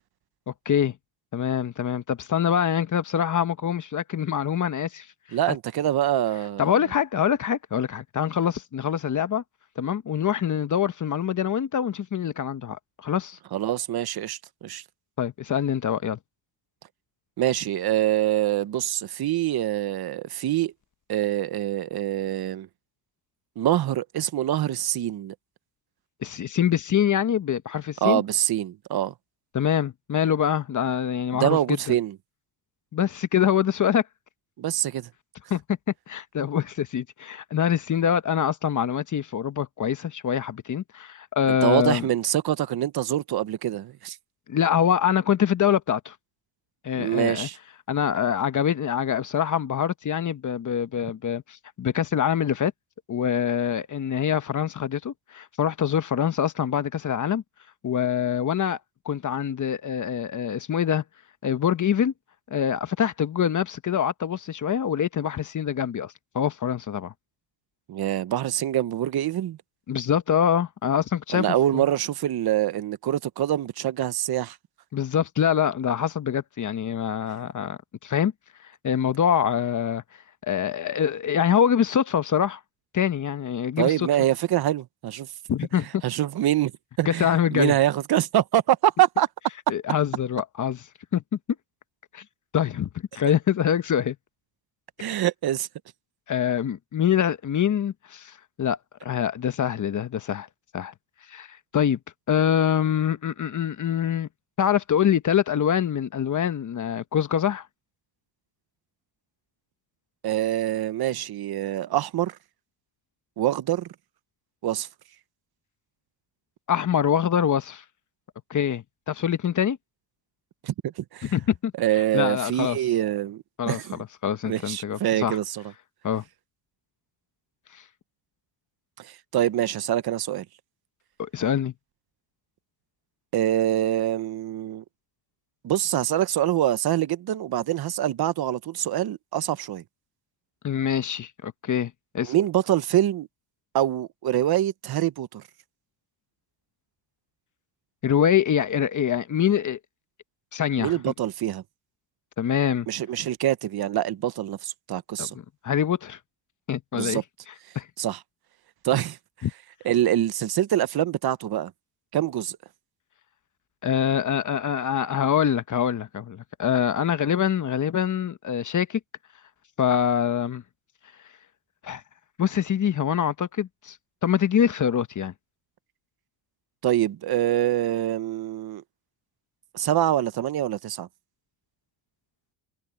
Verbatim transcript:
اوكي. تمام تمام. طب استنى بقى، يعني كده بصراحة ممكن أكون مش متأكد من المعلومة، أنا آسف. لا طب انت كده بقى. طب هقول لك حاجة هقول لك حاجة هقول لك حاجة تعال نخلص نخلص اللعبة. تمام، ونروح ندور في المعلومة دي أنا وأنت، ونشوف مين اللي كان عنده حق. خلاص. خلاص ماشي، قشطة قشطة. طيب اسألني أنت بقى، يلا. ماشي. آه بص، في آه في آه آه آه نهر اسمه نهر السين. الس- السين بالسين، يعني ب- بحرف اه، السين. بالسين اه. تمام، ماله بقى ده؟ يعني ده معروف موجود جدا. فين؟ بس كده هو ده سؤالك؟ بس كده. طب بص يا سيدي، نهر السين دوت، انا اصلا معلوماتي في اوروبا كويسه شويه حبتين. انت واضح أه. من ثقتك ان انت زرته قبل كده. لا، هو انا كنت في الدوله بتاعته. أه أه. آه، ماشي. انا آه، عجبتني عجب بصراحه، انبهرت يعني ب ب ب ب بكاس العالم اللي فات، وان هي فرنسا خدته. فرحت ازور فرنسا اصلا بعد كاس العالم. و... وانا كنت عند أه أه آه، اسمه ايه ده، آه، برج ايفل. أه فتحت جوجل مابس كده وقعدت ابص شويه، ولقيت ان بحر السين ده جنبي اصلا، فهو في فرنسا طبعا. يا بحر السين جنب برج ايفل. بالظبط. اه اه انا اصلا كنت انا شايفه اول في. مره اشوف ال- ان كرة القدم بتشجع السياح. بالظبط. لا لا، ده حصل بجد يعني، ما انت فاهم الموضوع. آه، آه، يعني هو جه بالصدفه بصراحه، تاني يعني جه طيب، ما بالصدفه. هي فكرة حلوة. هشوف هشوف مين كاس العالم مين الجاي. هياخد كاس. هزر بقى هزر. طيب خليني اسالك سؤال. اسأل. آه، مين الع- مين لا آه، ده سهل، ده ده سهل سهل. طيب. أم... م- م- م- م. تعرف تقول لي ثلاث الوان من الوان آه، قوس قزح؟ آه ماشي. آه احمر واخضر واصفر. احمر واخضر واصفر. اوكي، تعرف تقول لي اتنين تاني؟ لا آه لا، في خلاص. آه خلاص خلاص خلاص، انت انت ماشي، جاوبت كفاية كده صح. الصراحة. اه. طيب ماشي، هسألك انا سؤال. اسألني. آم، بص، هسألك سؤال هو سهل جدا، وبعدين هسأل بعده على طول سؤال أصعب شوية. ماشي اوكي، اسأل. مين بطل فيلم أو رواية هاري بوتر؟ رواية يعني يعني مين؟ مين ثانية. البطل فيها؟ تمام. مش مش الكاتب يعني، لا، البطل نفسه بتاع القصة. طب هاري بوتر. ولا ايه؟ بالظبط. صح. طيب. ال- ال- سلسلة الأفلام بتاعته بقى كام جزء؟ آه آه آه آه آه، هقول لك هقول لك هقول لك آه انا غالبا غالبا آه شاكك. ف بص يا سيدي، هو انا اعتقد. طب ما تديني اختيارات يعني. طيب. أم... سبعة ولا تمانية ولا تسعة؟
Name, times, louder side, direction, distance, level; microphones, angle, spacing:
voice 1, 1.3-5.0 5.5-5.6 6.6-9.4 9.8-13.4 15.2-16.2 26.2-28.2 29.5-31.8 32.9-34.0 35.5-35.8 36.1-42.1 44.5-46.1 46.8-47.5 47.9-52.7 53.1-57.4 57.8-58.8 59.0-61.0 61.4-62.1 62.5-67.1 69.9-71.8 74.9-78.3 78.8-80.0 80.5-82.6 82.9-84.1 85.5-86.0 87.0-87.7 89.7-90.8 91.1-91.2 92.1-92.2 92.5-94.2 96.3-100.5 100.7-100.9 101.3-102.0 102.3-104.3 104.6-107.6 116.7-117.8 118.5-119.8 121.2-121.7 122.1-122.8 123.6-123.8 124.2-125.4 126.0-126.2 131.2-131.7 140.6-142.3 148.0-149.8 150.5-151.0 152.4-152.9 155.2-155.3 155.6-156.2 156.7-157.2 157.7-157.9 159.4-159.5 163.8-169.0 169.8-170.6 171.8-172.0 172.4-174.0 174.2-175.3, left 9 dB, 40° left, 1.1 m, -24 dB
voice 2, 5.3-6.7 13.5-14.8 17.4-20.7 21.1-22.7 23.6-25.3 28.0-29.1 31.3-32.2 34.6-35.1 41.5-44.2 47.0-47.6 67.9-69.6 71.3-74.6 83.8-85.3 86.0-86.7 87.0-89.3 95.0-95.7 110.2-112.4 113.4-113.9 114.6-114.9 120.6-121.3 121.8-124.0 124.5-125.6 129.0-130.4 133.3-134.8 135.6-139.8 142.2-143.3 143.7-145.4 150.8-151.6 152.9-155.4 156.9-157.2 158.0-158.2 158.8-159.2 159.8-161.7 162.1-162.6 176.8-178.8 179.7-181.1, right 12 dB, 55° right, 1.0 m, -25 dB
cardioid pair, 100°, 44 cm